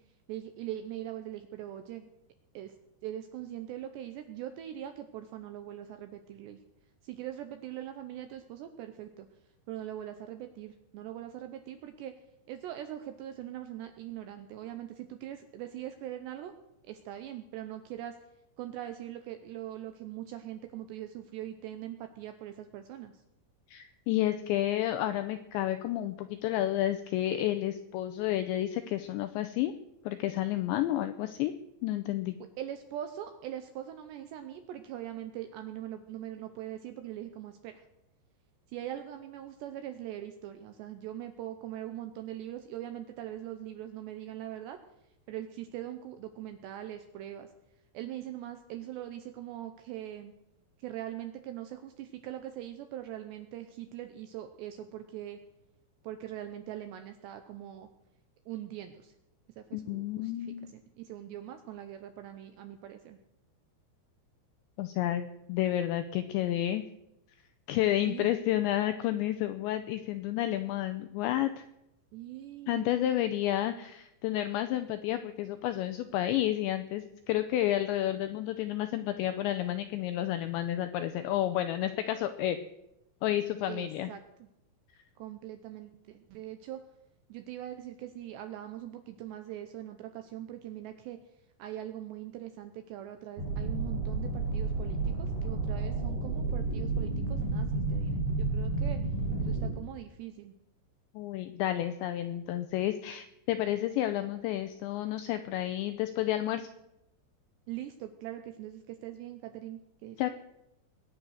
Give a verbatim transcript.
Le dije, y le, me di la vuelta y le dije, pero oye, es, ¿eres consciente de lo que dices? Yo te diría que porfa no lo vuelvas a repetir, le dije. Si quieres repetirlo en la familia de tu esposo, perfecto, pero no lo vuelvas a repetir, no lo vuelvas a repetir porque eso es objeto de ser una persona ignorante. Obviamente, si tú quieres, decides creer en algo, está bien, pero no quieras contradecir lo que, lo, lo que mucha gente, como tú dices, sufrió y ten empatía por esas personas. Y es que ahora me cabe como un poquito la duda, es que el esposo de ella dice que eso no fue así, porque es alemán o algo así. No entendí. El esposo, el esposo no me dice a mí porque obviamente a mí no me lo, no me lo puede decir porque yo le dije como espera. Si hay algo que a mí me gusta hacer es leer historia, o sea, yo me puedo comer un montón de libros y obviamente tal vez los libros no me digan la verdad, pero existe docu- documentales, pruebas. Él me dice nomás, él solo dice como que, que realmente que no se justifica lo que se hizo, pero realmente Hitler hizo eso porque, porque realmente Alemania estaba como hundiéndose. Esa fue su Mm. justificación. Y se hundió más con la guerra para mí, a mi parecer. O sea, de verdad que quedé, quedé Sí, impresionada con eso. What? Y siendo un alemán, what? Antes sí. debería tener más empatía porque eso pasó en su país y antes creo que alrededor del mundo tiene más empatía por Alemania que ni los alemanes al parecer. O bueno, en este caso, él o y su familia. Exacto. Completamente. De hecho, yo te iba a decir que si hablábamos un poquito más de eso en otra ocasión, porque mira que hay algo muy interesante que ahora otra vez hay un montón de partidos políticos que otra vez son como partidos políticos nazis, te diré. Yo creo que eso está como difícil. Uy, dale, está bien. Entonces, ¿te parece si hablamos de esto, no sé, por ahí después de almuerzo? Listo, claro que sí. Entonces que estés bien, Catherine, que Ya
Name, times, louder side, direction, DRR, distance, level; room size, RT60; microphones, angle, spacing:
voice 1, 0.3-2.1 2.5-2.7 3.0-6.6 7.0-9.3 9.7-12.1 12.5-16.5 16.9-18.2 18.6-23.2 32.6-37.8 38.7-44.8 45.3-47.5 47.9-50.3 50.8-55.4 56.0-57.9 58.5-59.1 59.6-63.2 68.1-68.3 72.1-72.9 83.7-84.2 85.2-86.8 87.3-91.2 91.6-99.0 99.4-100.5 107.7-110.3, right 12 dB, 80° right, 7 dB, 2.5 m, -42 dB
voice 2, 23.7-29.7 30.0-31.5 31.8-32.4 59.7-60.7 64.8-66.8 67.7-71.7 72.7-82.6 83.2-84.1 101.1-106.7 110.2-110.3, left 13 dB, 85° left, 9 dB, 2.5 m, -30 dB
sound 1, 93.4-99.7, right 3 dB, 55° right, 5.8 m, -31 dB
21.5 x 9.0 x 6.4 m, 0.87 s
omnidirectional pair, 5.9 m